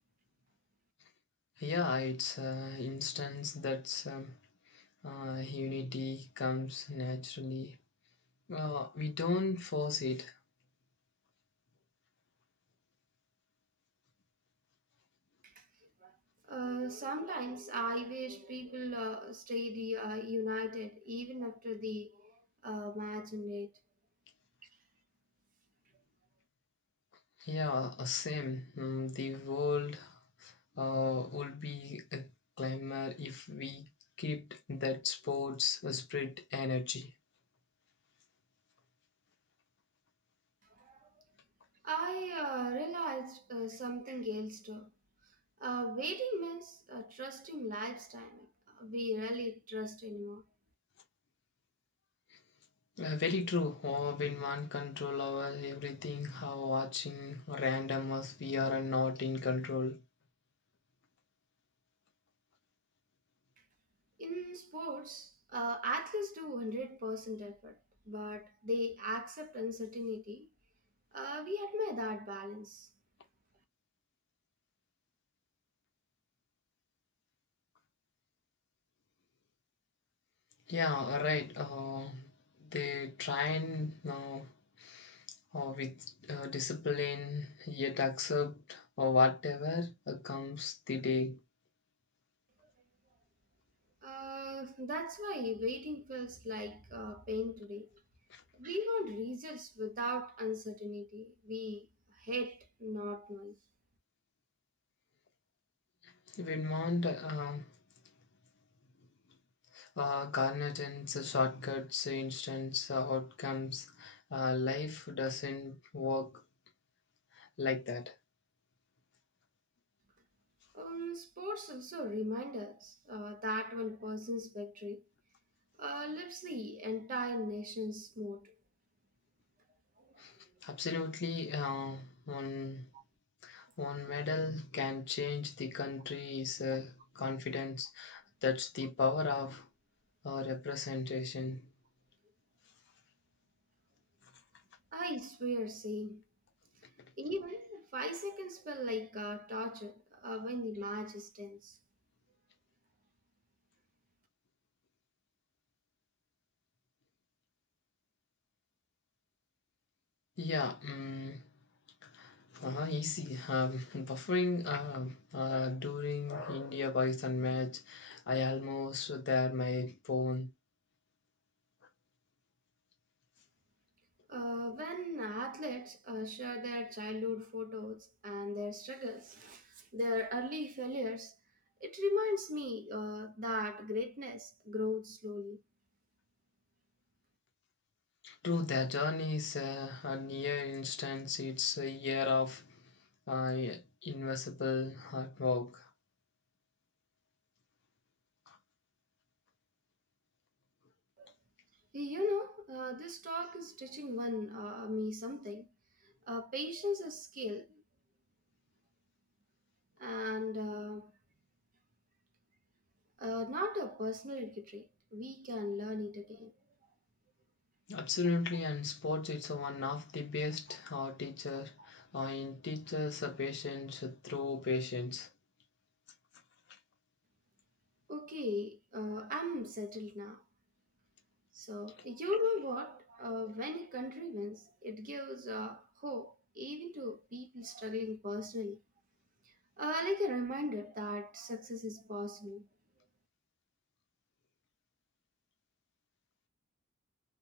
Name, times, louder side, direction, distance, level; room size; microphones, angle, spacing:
voice 1, 1.6-4.4 4.7-7.8 8.5-10.3 27.4-32.3 32.6-33.9 34.2-37.1 53.0-60.0 80.7-82.3 82.6-84.5 84.8-85.2 85.5-91.4 98.3-98.4 106.3-107.7 109.7-116.4 117.4-118.1 130.2-130.3 130.6-132.9 133.4-139.7 140.2-141.7 160.4-161.4 162.0-170.5 188.2-192.8 193.3-195.9 198.5-198.6 217.9-225.3, left 4 dB, 60° left, 0.6 m, -35 dB
voice 2, 16.5-22.4 22.6-23.7 40.8-41.1 41.8-44.9 45.6-50.4 64.2-67.8 68.1-70.5 71.1-72.9 94.0-97.9 98.5-101.9 102.2-103.6 120.7-125.0 125.8-128.5 130.0-130.3 132.9-133.0 144.9-146.2 147.2-151.8 174.3-181.3 181.8-185.6 201.2-201.3 201.9-205.7 206.3-207.8 210.0-211.1 213.2-216.5 228.1-230.4 231.5-238.8 239.8-242.6, left 1 dB, 45° right, 0.7 m, -38 dB
2.9 x 2.2 x 2.6 m
head